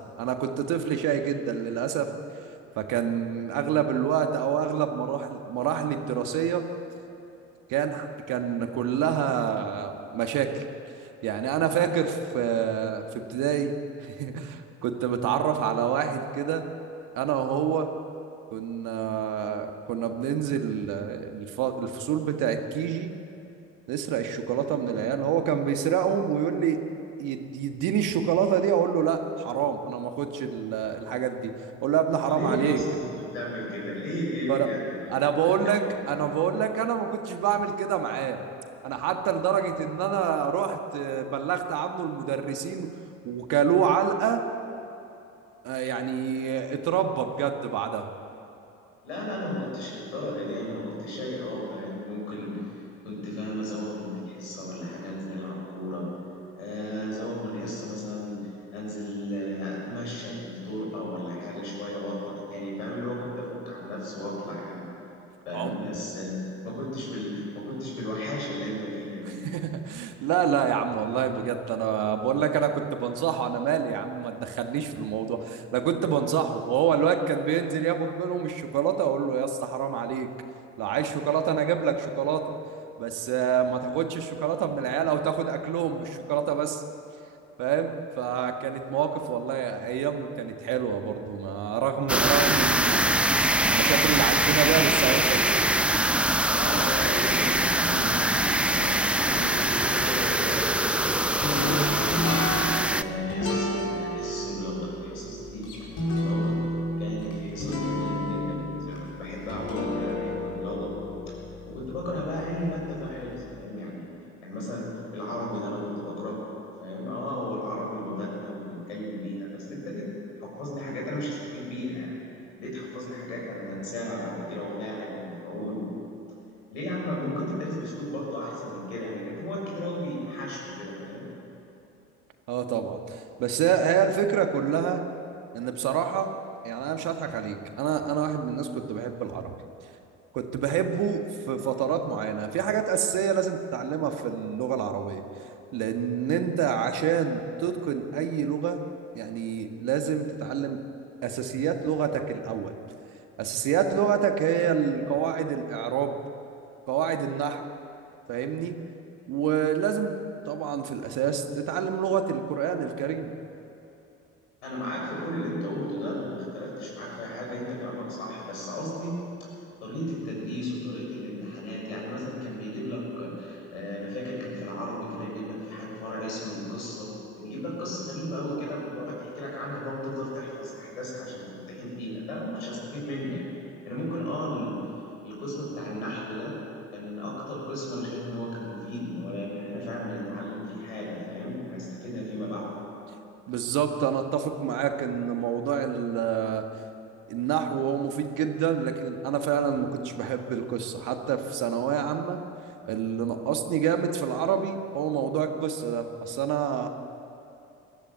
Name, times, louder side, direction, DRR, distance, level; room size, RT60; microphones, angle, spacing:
voice 1, 0.0-2.1 2.8-6.7 7.7-10.6 11.2-16.6 17.2-17.9 18.5-23.1 23.9-26.8 27.2-31.5 31.8-32.8 34.5-34.7 35.1-38.4 38.8-42.9 43.2-44.4 45.6-48.1 65.5-65.7 69.4-80.3 80.8-82.5 83.0-86.8 87.6-95.7 132.5-135.0 135.5-136.3 136.6-139.5 140.3-145.2 145.7-148.8 149.1-150.8 151.2-152.7 153.4-156.1 156.9-157.6 158.3-158.7 159.3-160.2 160.5-163.3 193.5-196.6 197.3-202.4 202.9-206.9, right 9 dB, 65° right, 6 dB, 1.8 m, -27 dB
voice 2, 32.3-35.0 35.5-36.0 36.3-36.4 49.0-52.7 53.0-56.1 56.6-64.9 65.5-69.5 96.5-102.4 102.9-106.6 107.0-110.9 111.7-114.1 114.4-116.4 116.8-120.1 120.4-122.1 122.6-125.9 126.7-131.3 164.6-169.2 169.8-177.1 177.4-183.4 183.9-184.8 185.2-186.6 186.9-192.7, left 1 dB, 80° left, -3 dB, 6.8 m, -34 dB
sound 1, 92.1-103.0, right 1 dB, 5° right, 0.6 m, -23 dB
sound 2, 101.4-112.5, left 1 dB, 60° left, 5.2 m, -31 dB
21.5 x 13.5 x 9.2 m, 2.8 s
hypercardioid pair, 55°, 34 cm